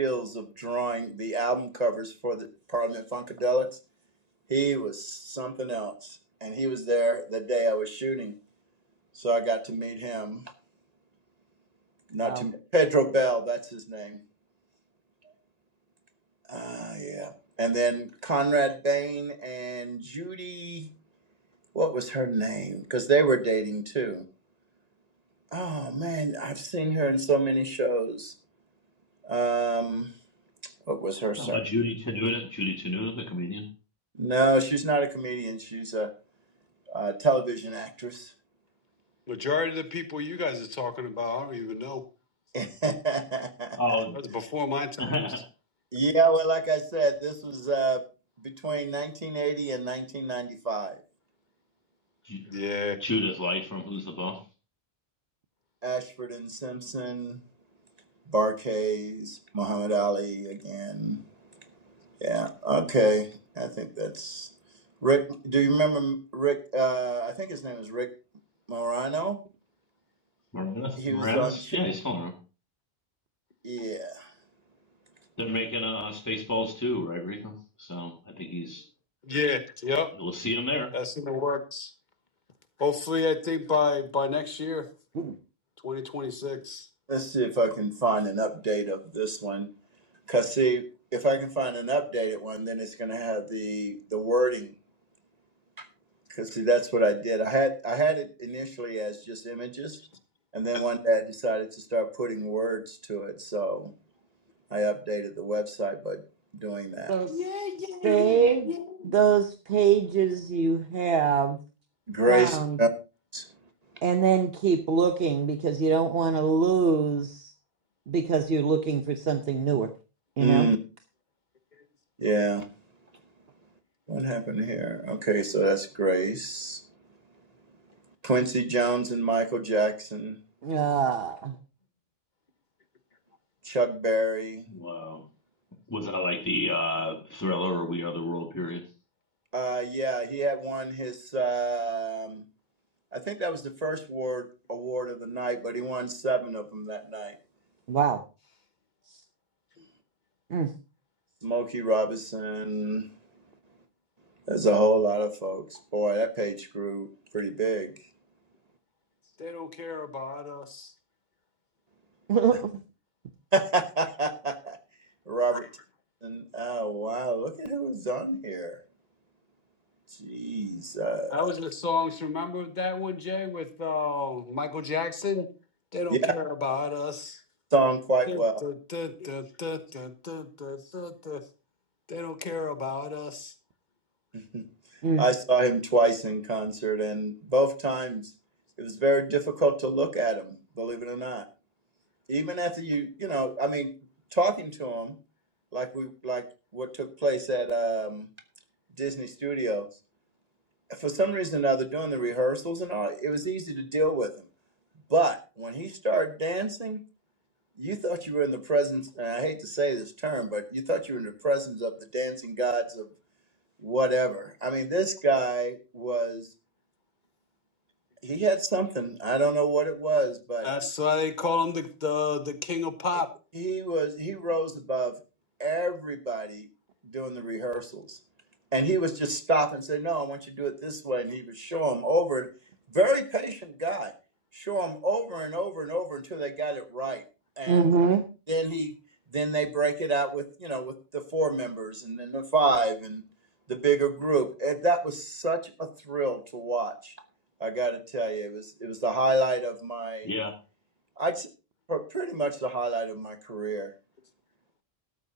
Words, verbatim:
skills of drawing the album covers for the Parliament Funkadelics. He was something else, and he was there the day I was shooting, so I got to meet him. Not wow. to Pedro Bell, that's his name. Uh, yeah. And then Conrad Bain and Judy, what was her name? Because they were dating too. Oh man, I've seen her in so many shows. Um, what was her song? Uh, Judy Tenuta, Judy Tenuta, the comedian. No, she's not a comedian. She's a, a television actress. Majority of the people you guys are talking about, I don't even know. Oh, that's before my time. Yeah, well, like I said, this was uh, between nineteen eighty and nineteen ninety-five. Yeah. Judith Light from Who's the Boss? Ashford and Simpson, Bar-Kays, Muhammad Ali again. Yeah, okay. I think that's Rick. Do you remember Rick? Uh, I think his name is Rick Morano. Moranis? He was Moranis? On yeah, he's from. Yeah. They're making uh, Spaceballs too, right, Rico? So I think he's. Yeah. Yep. We'll see him there. That's in the works. Hopefully, I think by by next year, twenty twenty-six. Let's see if I can find an update of this one. Cause see, if I can find an updated one, then it's gonna have the the wording. Cause see, that's what I did. I had I had it initially as just images, and then one day I decided to start putting words to it. So I updated the website by doing that. So save those pages you have, Grace, found, and then keep looking, because you don't want to lose because you're looking for something newer. You know? Mm, yeah. What happened here? Okay, so that's Grace. Quincy Jones and Michael Jackson. Ah. Chuck Berry. Wow. Was that like the uh, Thriller or We Are the World period? Uh, yeah, he had won his, um, I think that was the first award, award of the night, but he won seven of them that night. Wow. Mm. Smokey Robinson. There's a whole lot of folks. Boy, that page grew pretty big. They don't care about us. Robert. And, oh, wow. Look at who's on here. Jeez. Uh, that was the songs. Remember that one, Jay, with uh, Michael Jackson? They don't yeah. care about us. Song quite well. They don't care about us. I saw him twice in concert, and both times it was very difficult to look at him, believe it or not. Even after you, you know, I mean, talking to him, like we, like what took place at um, Disney Studios. For some reason or another, doing the rehearsals and all, it was easy to deal with him. But when he started dancing, you thought you were in the presence, and I hate to say this term, but you thought you were in the presence of the dancing gods of whatever. I mean, this guy was, he had something. I don't know what it was, but that's why they call him the, the, the king of pop. He was, he rose above everybody doing the rehearsals. And he was just stop and say, no, I want you to do it this way. And he would show them over. Very patient guy. Show them over and over and over until they got it right. And mm-hmm. then he, then they break it out with, you know, with the four members and then the five and the bigger group. And that was such a thrill to watch. I got to tell you, it was, it was the highlight of my, yeah, I'd pretty much the highlight of my career.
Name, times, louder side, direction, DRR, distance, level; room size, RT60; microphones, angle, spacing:
voice 1, 0.0-3.7 4.5-8.3 9.1-10.4 12.1-14.2 16.5-17.3 17.6-20.9 21.7-24.2 25.5-28.3 29.2-30.1 30.6-31.6 34.2-36.1 36.9-38.3 42.5-43.8 45.9-48.0 48.4-51.0 55.8-57.4 58.3-61.2 62.2-64.5 65.0-68.1 68.7-69.4 71.0-71.6 73.6-74.3 87.1-89.7 90.3-90.8 91.1-94.7 95.8-95.9 96.3-100.0 100.5-103.9 104.7-106.2 106.6-107.1 112.1-112.9 113.3-113.5 120.4-120.8 122.2-122.7 124.1-126.8 128.2-130.4 133.6-134.7 139.5-142.4 143.1-147.4 151.4-153.1 154.5-155.6 155.9-157.1 157.3-157.9 163.5-164.8 165.3-165.6 166.2-168.8 170.2-171.3 176.1-176.2 177.7-178.5 184.3-184.6 185.2-188.3 188.8-191.4 192.3-193.9 194.3-195.2 195.7-196.4 196.7-198.3 199.0-199.9 200.9-204.5 205.1-207.0 207.8-213.1 213.8-216.5 218.2-220.7 223.5-225.1 225.6-226.7 227.0-228.2 228.7-232.5 232.9-234.1 234.5-237.2 237.6-237.8 238.5-238.9 239.3-243.2 243.7-247.1 247.6-250.3 251.2-251.5 251.9-253.9, right 2 dB, 40° right, 8 dB, 1.2 m, -28 dB
voice 2, 31.4-33.7 43.8-44.2 45.0-45.5 52.2-52.5 53.0-54.4 70.5-72.3 75.4-78.9 80.2-80.9 134.7-135.2 135.9-138.9 250.2-250.6, left 1 dB, 15° left, 3 dB, 2.2 m, -30 dB
voice 3, 39.3-42.0 44.2-45.3 52.5-53.0 73.7-73.8 79.2-80.1 80.9-81.9 82.8-84.9 85.8-86.9 100.7-100.9 107.3-109.1 149.8-149.9 159.4-160.9 165.5-165.6 171.3-175.5 175.9-177.4 178.3-181.4 182.1-183.5 220.6-223.3, left 4 dB, 50° left, 9 dB, 1.3 m, -30 dB
voice 4, 108.0-108.7 109.1-111.6 112.3-112.8 114.0-117.5 118.1-119.9 120.4-120.7 130.6-131.6 147.9-148.2 150.5-150.7 162.3-162.7 185.0-185.2 237.7-238.2, right 6 dB, 70° right, 7 dB, 1.1 m, -24 dB
13.0 x 12.5 x 2.8 m, 0.31 s
omnidirectional pair, 1.1 m